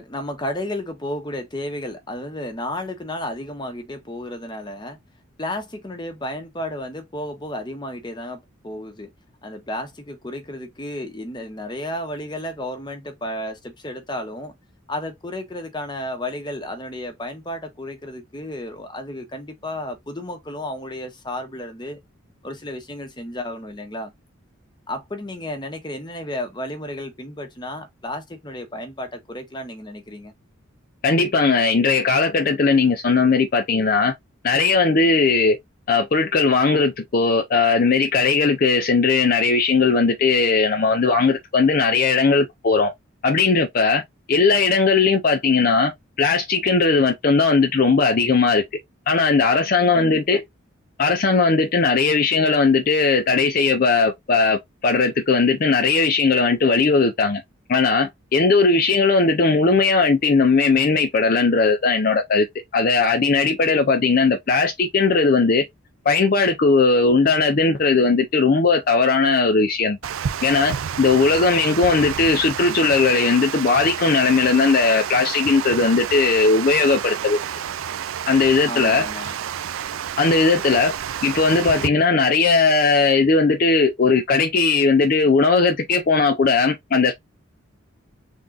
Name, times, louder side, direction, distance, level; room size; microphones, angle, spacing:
voice 1, 0.0-5.0 5.4-9.1 9.4-14.5 14.9-22.0 22.4-24.1 24.9-30.3 49.9-50.4 72.2-72.4 78.7-79.3, left 1 dB, 20° left, 0.9 m, -32 dB
voice 2, 31.0-34.1 34.4-35.6 35.9-42.9 43.2-44.0 44.3-45.9 46.2-48.6 49.1-50.4 51.0-57.4 57.7-62.5 62.7-65.7 66.1-70.0 70.4-77.4 78.3-79.3 80.2-80.9 81.2-87.1, left 4 dB, 45° left, 0.5 m, -18 dB
Water, 70.0-81.9, right 8 dB, 75° right, 0.4 m, -30 dB
3.6 x 2.4 x 3.8 m
head